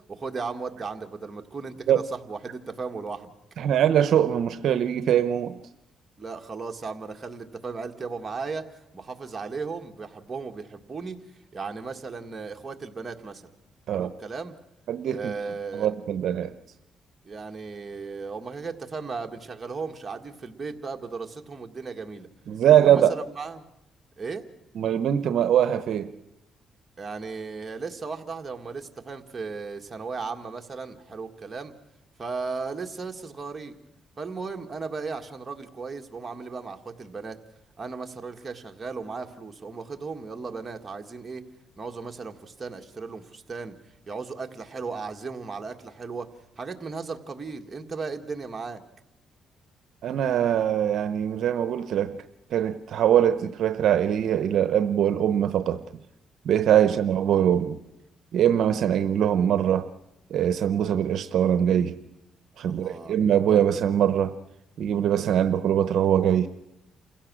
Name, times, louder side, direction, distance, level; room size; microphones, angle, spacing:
voice 1, 0.1-3.3 6.2-11.2 11.5-13.5 13.9-14.6 15.1-15.9 17.3-22.3 22.8-23.7 24.2-24.4 27.0-31.7 32.2-33.7 34.2-37.4 37.8-41.4 41.8-43.7 44.1-46.3 46.6-48.8 56.8-57.0 62.7-63.1, right 4 dB, 25° right, 1.8 m, -36 dB
voice 2, 3.6-5.6 13.9-14.1 14.9-15.3 15.7-16.5 22.5-23.1 24.8-26.1 50.0-52.2 52.5-55.8 56.4-57.8 58.3-59.9 60.3-62.0 62.6-64.3 64.8-66.5, right 10 dB, 70° right, 0.8 m, -22 dB
28.5 x 16.0 x 6.3 m
cardioid pair, 90°, 0 cm